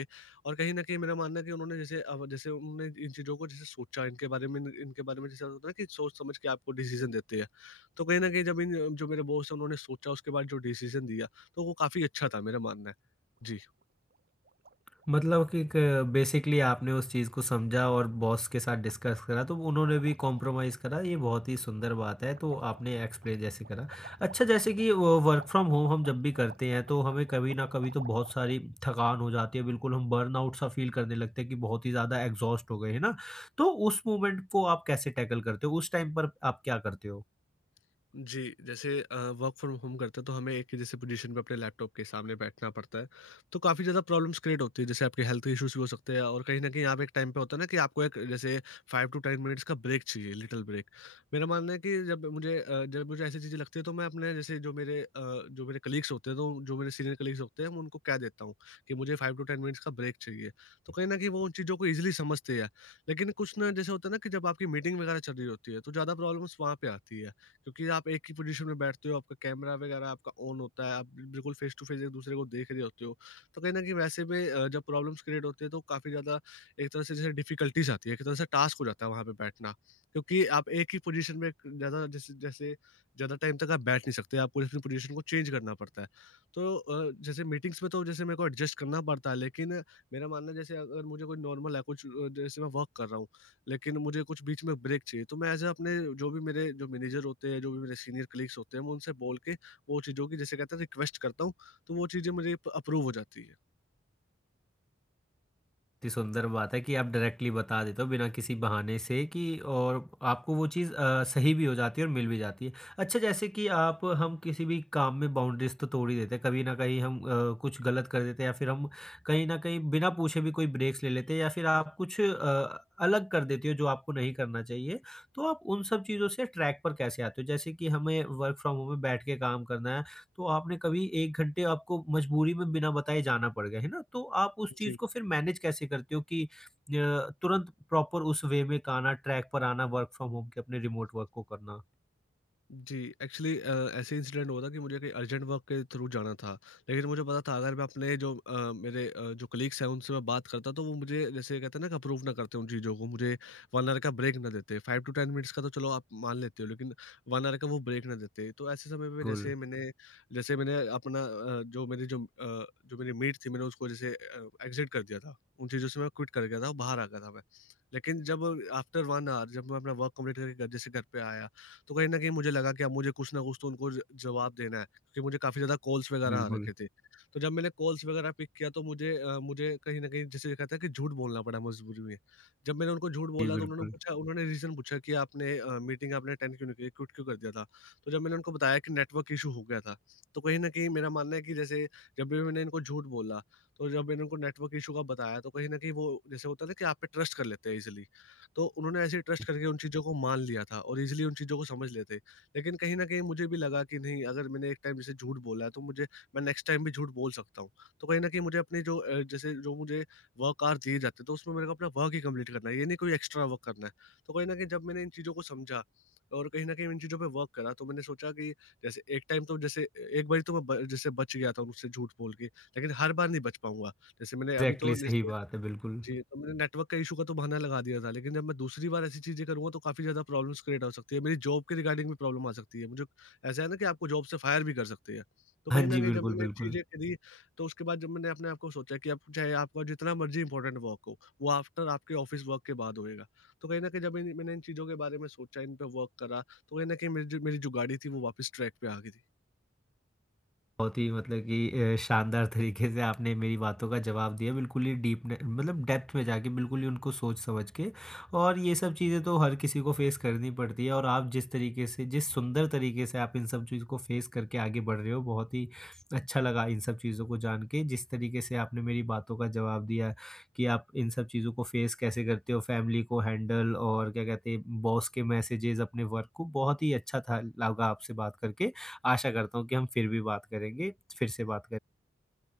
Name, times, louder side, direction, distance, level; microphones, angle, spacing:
voice 1, 0.0-12.9 13.4-13.7 38.1-67.3 67.8-79.7 80.1-82.8 83.2-103.5 134.8-135.0 142.7-167.4 167.9-174.9 175.1-190.0 190.3-193.4 193.8-207.7 208.0-215.8 216.3-218.5 218.8-223.9 224.2-225.3 226.0-235.2 235.7-243.3 243.6-249.1, left 4 dB, 80° left, 0.9 m, -34 dB
sound 1, 13.4-13.8 14.1-14.2 14.4-14.7 15.0-15.8 16.1-16.3 16.6-16.7 17.0-17.5 17.8-18.0 18.3-18.6 18.9-20.8 21.2-22.0 22.3-28.6, right 4 dB, 55° right, 3.8 m, -49 dB
voice 2, 15.1-37.2 106.0-141.8 159.2-159.5 176.3-176.7 183.4-183.9 224.6-226.1 235.7-236.8 250.8-281.8, equal, 5° left, 0.8 m, -31 dB
head